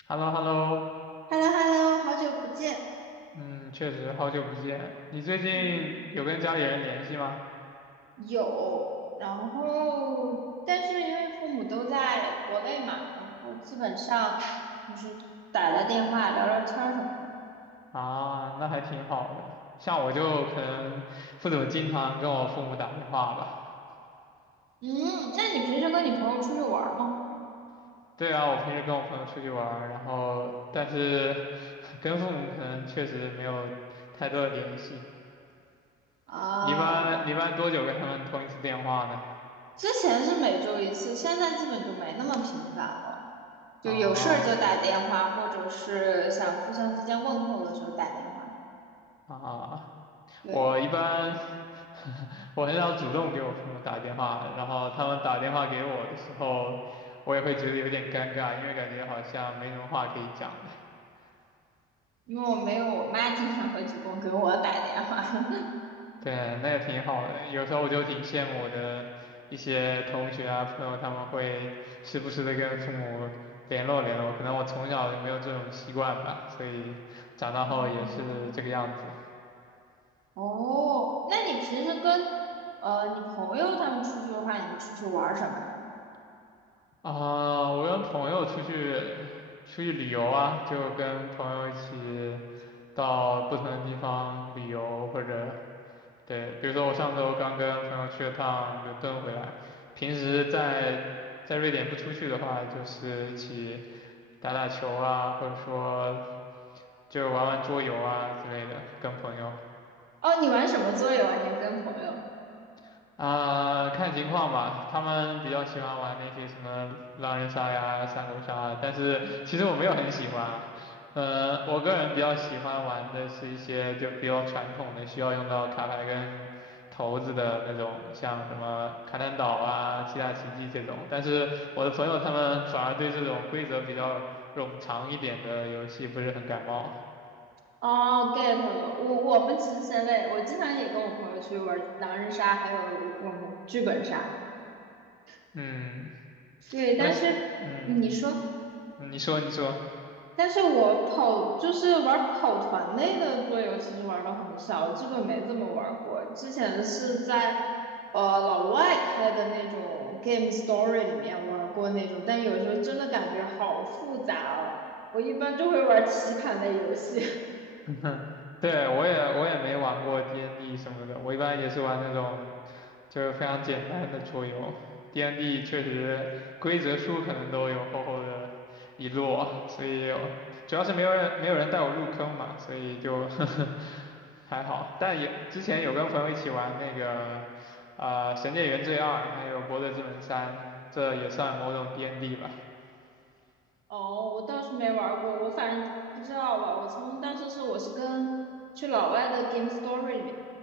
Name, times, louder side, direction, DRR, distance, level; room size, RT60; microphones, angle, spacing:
voice 1, 0.1-0.9 3.3-7.4 17.9-19.5 19.8-23.6 28.2-35.0 36.6-39.2 43.8-44.5 49.3-49.9 50.3-51.5 51.7-60.8 66.2-73.3 73.7-79.2 87.0-92.7 93.0-95.6 96.3-101.0 101.5-104.1 104.4-106.2 107.1-109.6 112.8-134.2 134.6-137.0 145.5-146.1 147.0-147.2 147.6-148.0 149.0-149.8 167.9-168.2 168.6-174.8 175.1-178.5 178.7-184.1 184.5-190.6 190.9-192.6, left 3 dB, 25° left, 5 dB, 0.5 m, -31 dB
voice 2, 1.3-2.8 5.5-5.7 8.2-8.9 9.2-10.4 10.7-14.6 14.9-15.2 15.5-17.3 24.8-27.2 36.3-37.1 39.8-43.2 43.8-48.5 50.4-50.6 62.3-65.7 77.7-78.1 80.4-82.3 82.8-85.7 110.2-112.2 137.8-144.3 145.3-145.4 146.6-147.3 147.8-148.4 150.4-157.6 158.1-164.7 165.1-167.4 193.9-195.9 196.2-198.3 198.8-200.3, right 5 dB, 70° right, 3 dB, 0.7 m, -28 dB
6.7 x 4.3 x 5.5 m, 2.6 s
cardioid pair, 110°, 17 cm